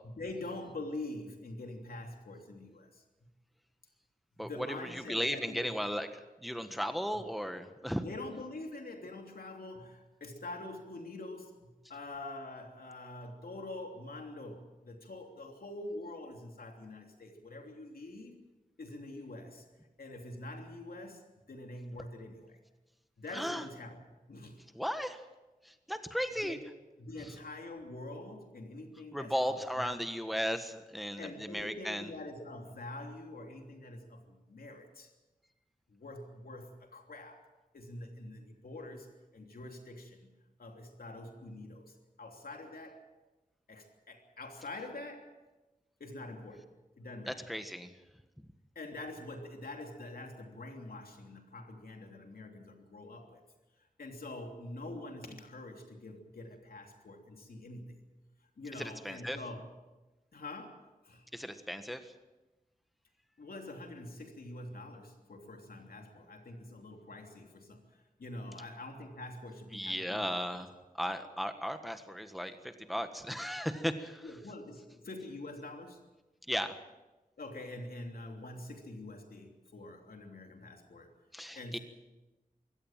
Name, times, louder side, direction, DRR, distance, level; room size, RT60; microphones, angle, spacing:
voice 1, 0.0-3.3 4.4-5.8 7.1-7.2 7.9-18.4 18.8-19.6 20.0-22.6 23.2-24.0 24.3-24.7 26.3-26.7 27.0-30.1 31.2-35.1 35.9-40.3 40.6-43.1 43.7-45.3 46.0-47.5 48.7-53.4 53.8-58.0 58.6-59.8 60.3-61.5 63.4-70.6 74.2-76.0 77.4-81.1 81.5-81.8, left 2 dB, 85° left, 3 dB, 3.2 m, -45 dB
voice 2, 4.4-6.1 6.4-8.0 23.3-23.6 24.7-25.2 25.7-26.6 29.1-32.1 47.3-47.9 59.0-59.4 61.3-62.0 69.7-74.2 76.5-76.8 81.3-81.8, equal, ahead, 8 dB, 1.5 m, -36 dB
23.5 x 17.0 x 7.5 m, 1.1 s
wide cardioid pair, 75°, 15 cm